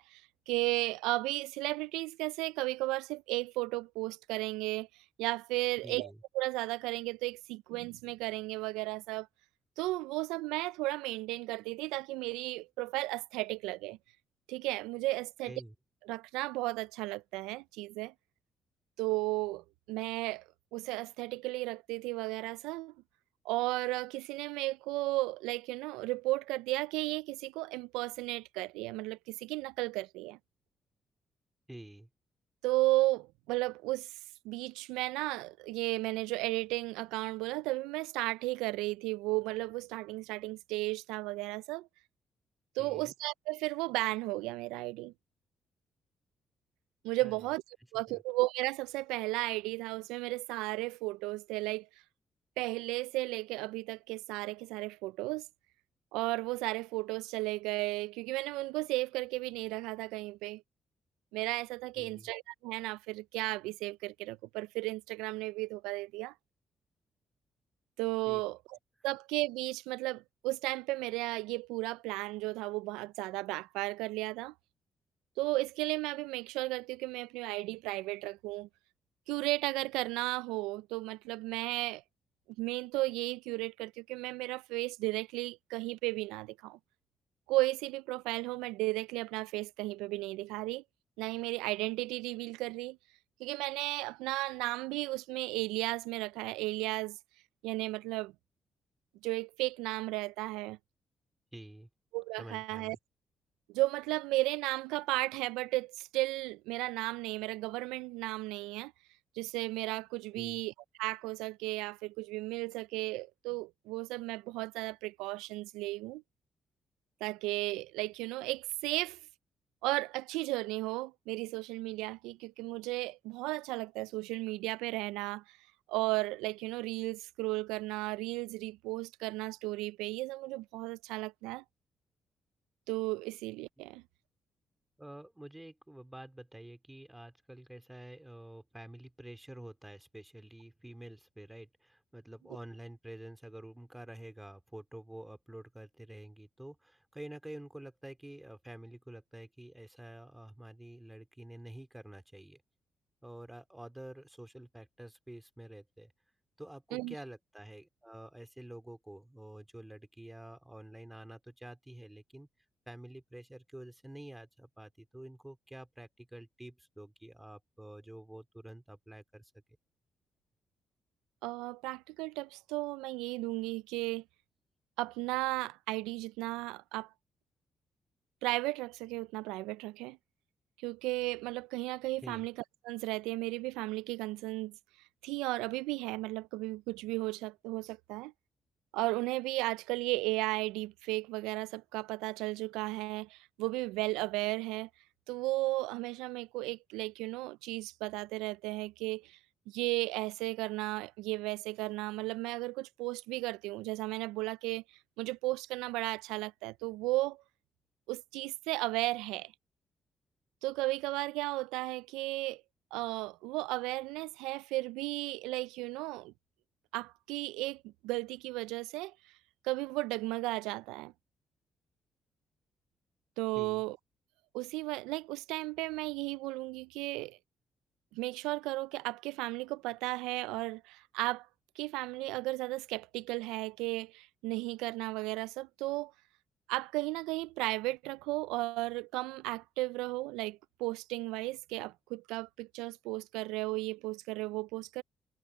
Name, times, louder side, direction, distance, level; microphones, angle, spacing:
voice 1, 0.0-4.9 5.2-6.1 6.3-9.3 9.8-14.0 14.5-15.5 16.1-18.1 19.0-22.9 23.5-30.4 32.6-34.1 34.4-41.9 42.8-45.1 47.0-47.6 47.9-51.9 52.6-55.5 56.1-60.6 61.3-66.3 68.0-68.8 69.0-74.5 75.4-78.7 79.3-82.0 82.6-86.8 87.5-90.8 91.2-93.0 93.4-97.2 97.6-98.3 99.2-100.8 102.1-103.0 103.7-108.9 109.4-110.7 111.0-116.2 117.2-119.2 119.8-125.6 125.9-131.6 132.9-134.0 156.9-157.1 171.4-174.2 175.0-177.1 178.4-180.2 180.8-182.5 182.8-184.8 185.2-188.3 188.9-194.9 195.3-199.4 199.7-204.8 205.2-207.4 208.1-209.5 210.6-212.6 212.9-216.3 216.9-219.1 219.6-221.1 223.4-224.0 224.5-227.4 228.1-231.5 231.8-236.1 236.7-245.0, right 20 dB, 85° right, 0.4 m, -34 dB
voice 2, 5.8-6.2 15.4-15.7 31.7-32.1 42.8-43.1 47.2-47.5 47.9-48.2 61.9-62.3 68.3-68.4 101.5-101.9 102.4-103.0 110.3-110.6 135.0-152.6 153.2-156.1 156.6-162.5 162.9-169.5 182.2-182.5 223.5-223.8, right 1 dB, 10° right, 4.0 m, -49 dB
supercardioid pair, 50°, 0 cm